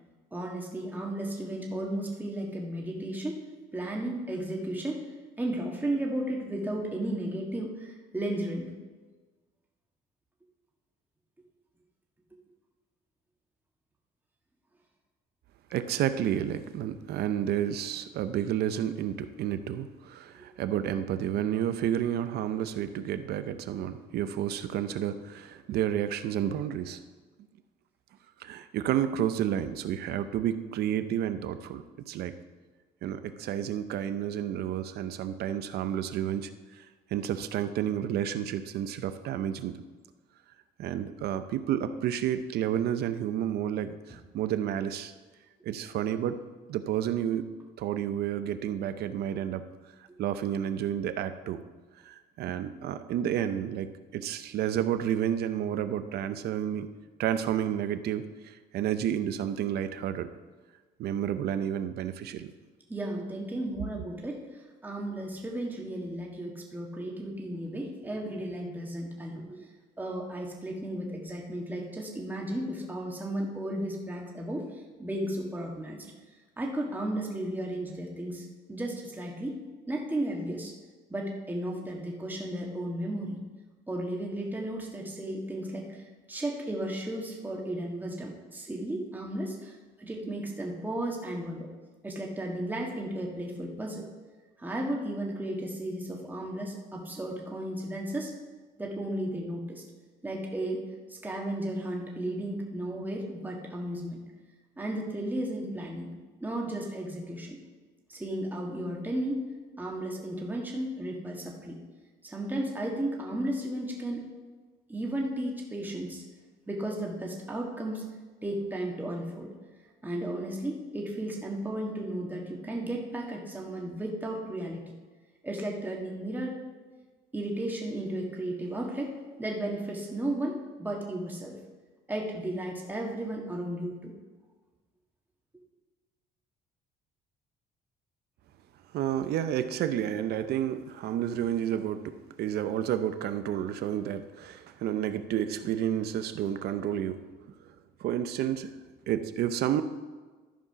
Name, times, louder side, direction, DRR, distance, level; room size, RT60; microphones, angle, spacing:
voice 1, 0.3-3.4 3.7-5.0 5.4-8.7 62.9-69.7 70.0-76.1 76.6-79.6 79.9-80.7 81.1-83.4 83.9-91.7 92.0-94.1 94.6-98.3 98.8-99.8 100.2-100.8 101.1-104.2 104.8-106.1 106.4-107.6 108.1-109.4 109.8-111.8 112.2-114.2 114.9-116.2 116.7-118.1 118.4-119.5 120.0-124.8 125.4-126.6 127.3-129.1 129.4-131.5 132.1-134.1, right 1 dB, 10° right, -1 dB, 1.6 m, -34 dB
voice 2, 15.7-27.0 28.4-32.4 33.0-36.8 37.1-39.8 40.8-45.1 45.6-46.4 46.7-47.5 47.8-49.6 50.2-51.6 52.0-56.9 57.2-60.3 61.0-62.5 138.9-147.2 148.0-148.8 149.1-149.8, right 10 dB, 70° right, 11 dB, 0.7 m, -30 dB
13.0 x 4.7 x 5.8 m, 1.3 s
cardioid pair, 110°, 17 cm